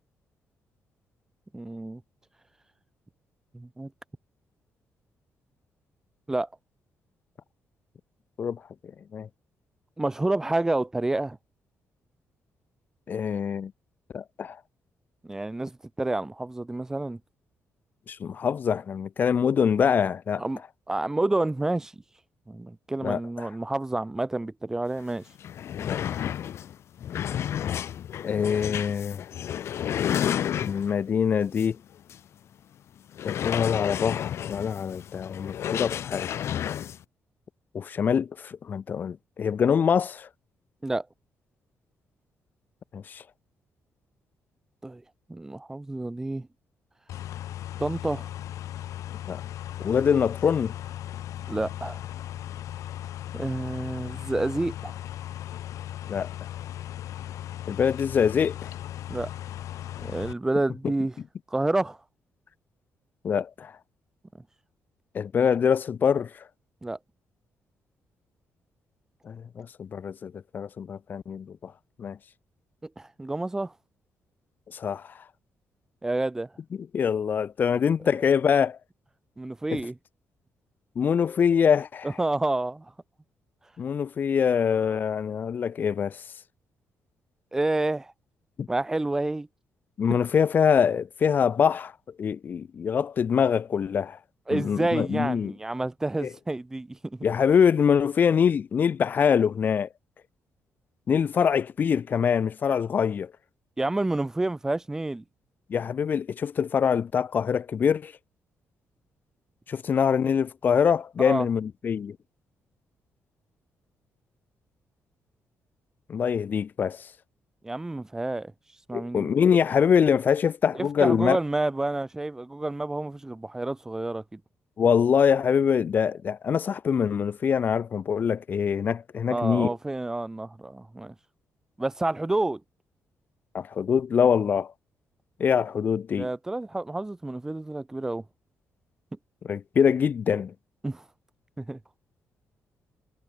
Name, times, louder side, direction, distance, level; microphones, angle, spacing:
voice 1, 1.5-2.0 3.5-3.9 6.3-6.5 10.0-11.4 15.2-17.2 20.4-20.6 20.9-21.9 22.5-25.2 40.8-41.1 44.8-45.0 45.3-46.5 47.8-48.3 51.5-52.0 53.3-55.0 59.1-59.3 60.0-61.1 61.5-62.0 66.8-67.0 72.8-73.7 76.0-76.5 79.4-80.0 82.2-82.9 87.5-88.1 88.7-89.5 90.1-90.2 94.5-97.2 103.8-105.2 111.2-111.5 117.6-118.5 118.9-119.3 120.8-124.4 129.3-131.1 131.8-132.6 136.1-138.2 140.8-141.0 141.6-141.8, right 2 dB, 10° right, 1.8 m, -29 dB
voice 2, 13.1-13.7 14.1-14.6 18.1-20.4 23.0-23.2 25.8-26.3 28.2-29.2 30.6-31.8 33.2-36.3 37.7-40.3 42.9-43.2 49.3-49.4 49.8-50.7 56.1-56.3 57.7-58.7 63.2-63.8 65.1-66.4 69.2-71.7 72.0-72.2 74.7-75.1 76.7-78.8 79.7-79.8 81.0-82.1 83.8-86.2 88.6-88.7 90.0-91.9 92.2-94.2 94.5-95.5 96.2-96.3 97.2-99.9 101.1-103.3 105.7-108.1 109.7-112.2 116.1-117.1 118.9-121.4 124.8-129.7 133.5-134.7 135.4-136.3 139.5-140.5, left 7 dB, 35° left, 0.7 m, -24 dB
sound 1, 25.0-25.1 25.4-31.1 31.6-31.7 32.1-32.2 33.1-37.0, left 10 dB, 60° left, 3.7 m, -31 dB
sound 2, 47.1-60.3, left 12 dB, 80° left, 3.2 m, -37 dB
cardioid pair, 175°, 5 cm